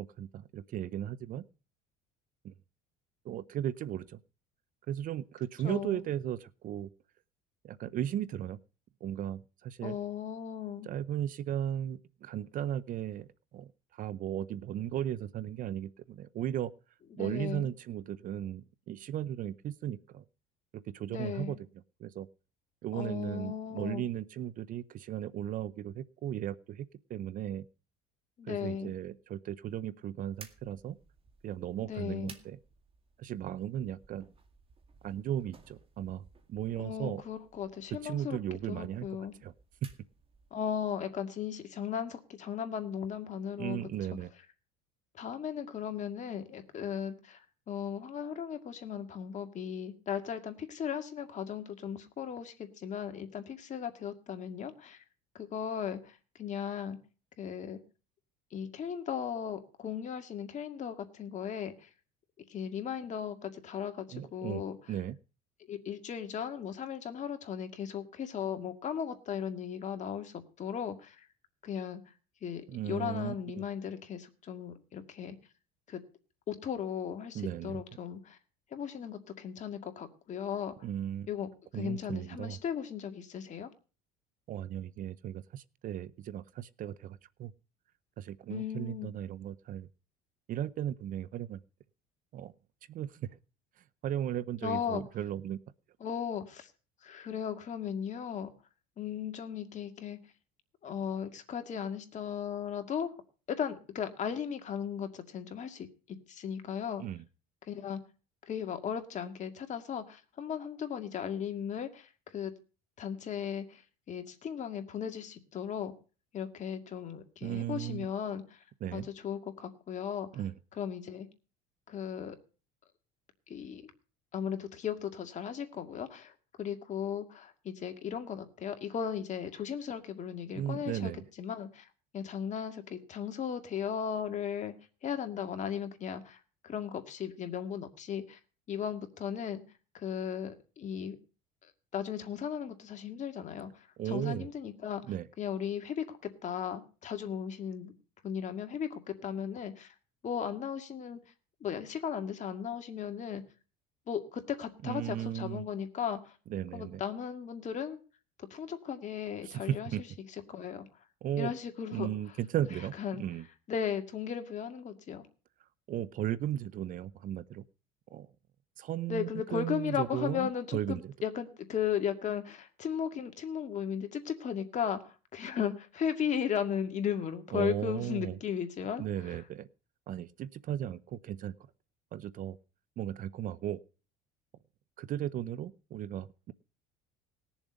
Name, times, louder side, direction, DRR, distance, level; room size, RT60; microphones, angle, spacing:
voice 1, 0.0-1.4 2.4-2.5 3.2-4.2 4.9-6.9 7.6-8.6 9.0-10.0 10.8-16.7 17.1-20.2 20.7-21.6 22.0-22.3 22.8-27.7 28.4-31.0 31.4-32.6 33.2-34.3 35.0-36.2 36.5-37.2 38.0-39.1 39.4-39.5 43.6-44.3 64.1-64.6 64.9-65.2 72.7-73.6 77.3-77.8 80.8-81.3 81.7-82.6 84.5-87.5 88.2-89.9 90.5-91.6 92.3-92.5 92.9-93.4 94.0-95.6 107.0-107.2 117.4-118.1 118.8-119.1 120.3-120.5 130.5-131.2 144.0-144.5 145.1-145.3 154.8-155.7 156.5-157.0 159.4-160.0 161.2-161.5 161.9-163.5 165.9-167.6 168.1-168.3 168.8-171.1 177.5-178.4 179.0-179.7 180.1-181.5 182.1-182.6 183.0-183.8 185.0-186.5, right 11 dB, 45° right, 19 dB, 0.7 m, -36 dB
voice 2, 5.6-6.0 9.8-10.9 17.2-17.7 21.1-21.6 22.9-24.1 28.4-28.9 31.8-32.4 36.8-38.4 38.7-39.3 40.5-43.8 45.1-55.0 55.3-57.0 57.4-57.8 58.5-61.9 62.5-64.8 65.7-71.3 71.6-72.0 72.4-75.4 75.9-76.0 76.5-78.4 78.7-80.8 81.3-81.5 81.7-83.7 88.5-89.1 94.6-95.0 96.0-96.7 97.0-98.5 99.0-100.2 100.8-103.2 103.5-107.0 107.7-108.0 108.5-112.5 113.0-113.8 114.1-115.9 116.3-118.6 118.9-120.4 120.8-121.3 121.9-122.4 123.5-123.8 124.3-131.1 131.4-131.9 132.1-134.7 135.0-138.4 138.7-139.6 139.9-141.2 141.6-145.0 145.4-147.9 148.2-149.9 150.2-151.2 151.6-153.4 154.1-156.4 156.7-158.0 158.4-159.9 160.5-160.9 161.4-162.1 163.0-163.2 163.7-165.3 169.1-179.4, left 8 dB, 40° left, 7 dB, 2.1 m, -36 dB
sound 1, 30.3-40.7, right 5 dB, 30° right, 2.1 m, -58 dB
19.0 x 7.2 x 5.2 m, 0.35 s
supercardioid pair, 105°, 19 cm